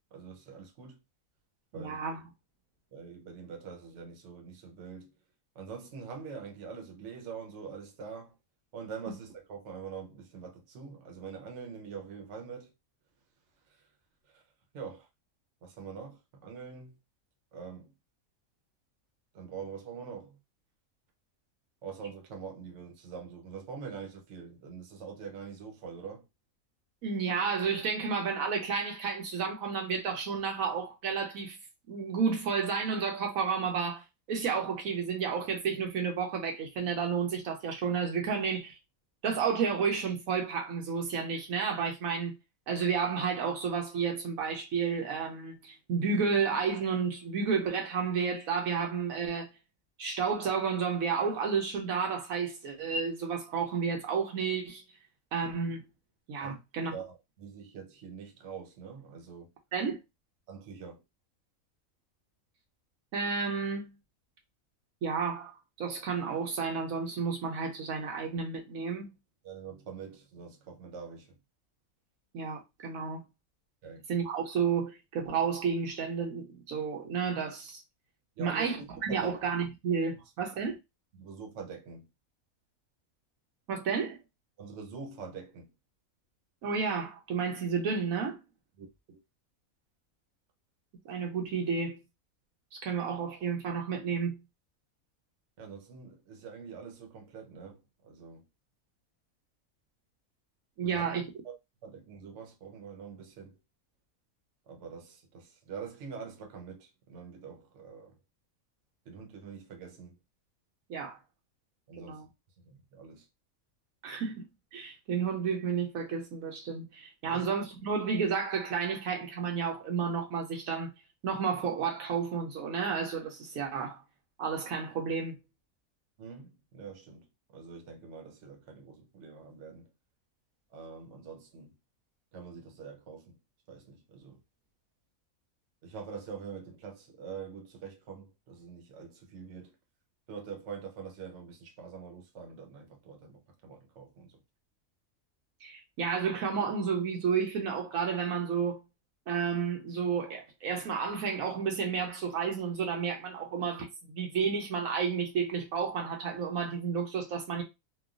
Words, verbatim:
Also ist alles gut? Weil Ja, bei, bei dem Wetter ist es ja nicht so, nicht so wild. Ansonsten haben wir ja eigentlich alle so Gläser und so, alles da. Und wenn was ist, dann kaufen wir einfach noch ein bisschen was dazu. Also meine Angeln nehme ich auf jeden Fall mit. Ja, was haben wir noch? Angeln. Ähm, dann brauchen wir, was brauchen wir noch? Außer unsere Klamotten, die wir uns zusammensuchen. Sonst brauchen wir gar nicht so viel. Dann ist das Auto ja gar nicht so voll, oder? ja, also ich denke mal, wenn alle Kleinigkeiten zusammenkommen, dann wird das schon nachher auch relativ gut voll sein, unser Kofferraum, aber ist ja auch okay. Wir sind ja auch jetzt nicht nur für eine Woche weg. Ich finde, da lohnt sich das ja schon. Also wir können den, das Auto ja ruhig schon vollpacken, so ist ja nicht, ne? Aber ich meine, also wir haben halt auch sowas wie jetzt zum Beispiel ähm, ein Bügeleisen und Bügelbrett haben wir jetzt da. Wir haben äh, Staubsauger und so haben wir auch alles schon da. Das heißt, äh, sowas brauchen wir jetzt auch nicht. Ähm, ja, genau. Ja, die sich jetzt hier nicht raus, ne? Also Denn, Handtücher. ähm, ja, das kann auch sein. Ansonsten muss man halt so seine eigenen mitnehmen. Ja, nehmen wir ein paar mit, sonst kaufen wir da welche. Ja, genau. Okay. Das sind ja auch so Gebrauchsgegenstände, so, ne, das, Ja, man, unsere eigentlich braucht man ja auch gar Sofadecken. nicht viel. Was denn? Unsere Sofadecken. Was denn? Unsere Sofadecken. Oh ja, du meinst diese dünnen, ne? Das ist eine gute Idee. Das können wir auch auf jeden Fall noch mitnehmen. Ja, ansonsten ist ja eigentlich alles so komplett, ne? Also, gut, Ja, ich, Handdecken, sowas brauchen wir noch ein bisschen. Aber das, das, ja, das kriegen wir alles locker mit. Und dann wird auch, äh, den Hund dürfen wir nicht vergessen. ja, Ansonsten genau. ist das eigentlich alles. Den Hund dürfen wir nicht vergessen, das stimmt. Ja, und Das, sonst, zur Not, wie gesagt, so Kleinigkeiten kann man ja auch immer noch mal sich dann noch mal vor Ort kaufen und so, ne? Also das ist ja alles kein Problem. hm? Ja, stimmt. Also ich denke mal, dass wir da keine großen Probleme haben werden. Ähm, ansonsten kann man sich das da ja kaufen. Ich weiß nicht. Also ich hoffe, dass wir auch wieder mit dem Platz äh, gut zurechtkommen, dass es nicht allzu viel wird. Ich bin auch der Freund davon, dass wir einfach ein bisschen sparsamer losfahren und dann einfach dort einfach ein paar Klamotten kaufen und so. Ja, also Klamotten sowieso. Ich finde auch gerade, wenn man so, ähm, so e- erstmal anfängt, auch ein bisschen mehr zu reisen und so, dann merkt man auch immer, wie, wie wenig man eigentlich wirklich braucht. Man hat halt nur immer diesen Luxus, dass man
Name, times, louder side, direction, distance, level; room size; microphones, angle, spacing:
voice 1, 0.1-1.0 1.7-2.0 2.9-5.1 5.5-8.3 8.7-12.7 13.7-13.9 14.3-14.4 14.7-15.1 15.6-16.9 17.5-17.9 19.3-20.4 21.8-26.2 56.4-56.6 56.9-59.5 60.5-61.0 69.4-71.4 73.8-74.0 78.4-79.4 80.1-80.2 81.1-82.1 84.6-85.7 88.8-89.2 95.6-98.4 100.8-101.1 101.4-103.6 104.7-108.1 109.1-110.2 111.9-112.2 112.6-113.3 117.2-117.5 126.2-127.3 127.5-129.9 130.7-131.7 132.3-133.4 133.7-134.4 135.8-139.7 140.3-144.4, right 6 dB, 60° right, 1.0 m, -45 dB
voice 2, 1.7-2.2 27.0-31.6 31.9-34.0 34.3-38.8 39.2-42.4 42.7-49.5 50.0-54.8 55.3-55.8 56.3-56.9 59.7-60.0 63.1-63.9 65.0-69.1 72.3-73.2 74.1-77.8 78.4-80.8 83.7-84.2 86.6-88.4 91.0-92.0 92.7-94.4 100.8-101.2 110.9-111.2 112.0-112.3 114.0-114.4 114.7-120.9 121.2-124.0 124.4-125.4 145.6-148.8 149.3-157.6, right 6 dB, 80° right, 1.1 m, -31 dB
3.0 x 2.3 x 2.4 m
omnidirectional pair, 1.5 m